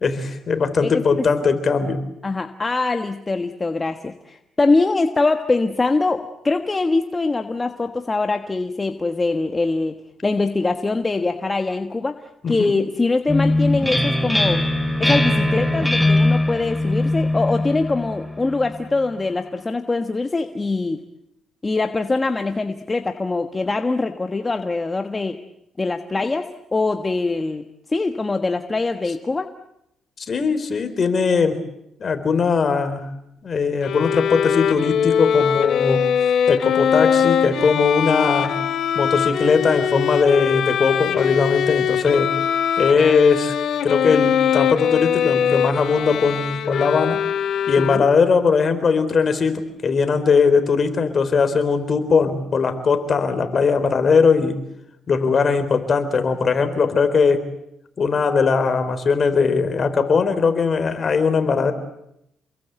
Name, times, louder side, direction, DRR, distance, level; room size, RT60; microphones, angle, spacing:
voice 1, 0.0-2.0 12.4-12.7 30.2-31.6 32.0-33.1 33.4-36.0 36.5-38.6 39.0-42.3 42.8-43.5 43.8-47.2 47.7-54.6 55.1-57.5 58.0-61.7, left 5 dB, 45° left, 9 dB, 3.8 m, -19 dB
voice 2, 0.8-1.2 2.2-10.0 10.2-12.2 12.5-14.6 15.0-21.0 21.6-25.4 25.8-29.5 47.8-48.1, left 3 dB, 25° left, 7 dB, 1.5 m, -23 dB
sound 1, 13.3-18.9, left 1 dB, ahead, 3.2 m, -20 dB
Bowed string instrument, 33.8-48.3, left 8 dB, 70° left, 2.0 m, -21 dB
28.5 x 22.0 x 8.2 m, 0.79 s
cardioid pair, 90°, 0 cm